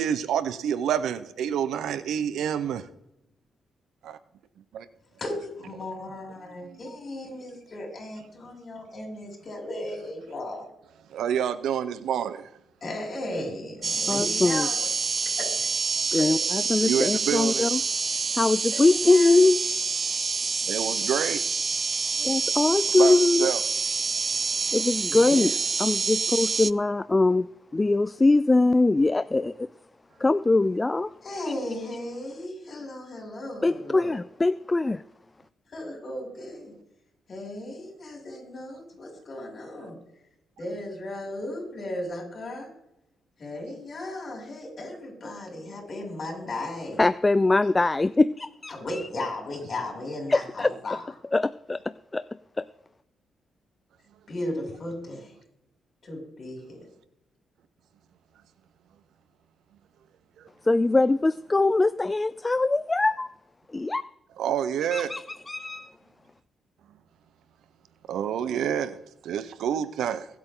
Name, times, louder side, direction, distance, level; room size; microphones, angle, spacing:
voice 1, 0.0-2.9 4.0-4.2 4.7-4.9 5.7-6.1 6.6-6.8 11.1-12.5 16.8-17.7 20.6-21.4 23.0-23.6 60.4-60.5 64.4-65.1 68.1-69.0 69.2-70.3, right 9 dB, 85° right, 0.9 m, -28 dB
voice 2, 5.2-10.7 12.8-14.9 15.4-15.7 16.1-16.3 18.7-19.4 22.1-22.3 25.1-25.6 31.2-34.2 35.7-36.7 37.3-40.0 40.6-42.7 43.4-47.0 48.7-51.0 54.3-55.3 56.0-56.8, left 1 dB, 45° left, 6.8 m, -36 dB
metro subway Montreal fluorescent light buzz neon tunnel, 13.8-26.7, right 5 dB, 40° right, 0.5 m, -27 dB
voice 3, 14.1-14.7 16.1-17.8 18.4-19.6 22.2-23.5 24.7-25.5 25.8-27.5 27.7-29.7 30.2-31.1 33.6-35.0 47.0-49.1 50.3-50.7 51.3-51.8 52.1-52.2 52.6-52.7 60.7-63.3 63.7-64.0 64.9-65.9, left 2 dB, 20° left, 0.4 m, -22 dB
22.5 x 8.8 x 3.9 m
cardioid pair, 90°, 0 cm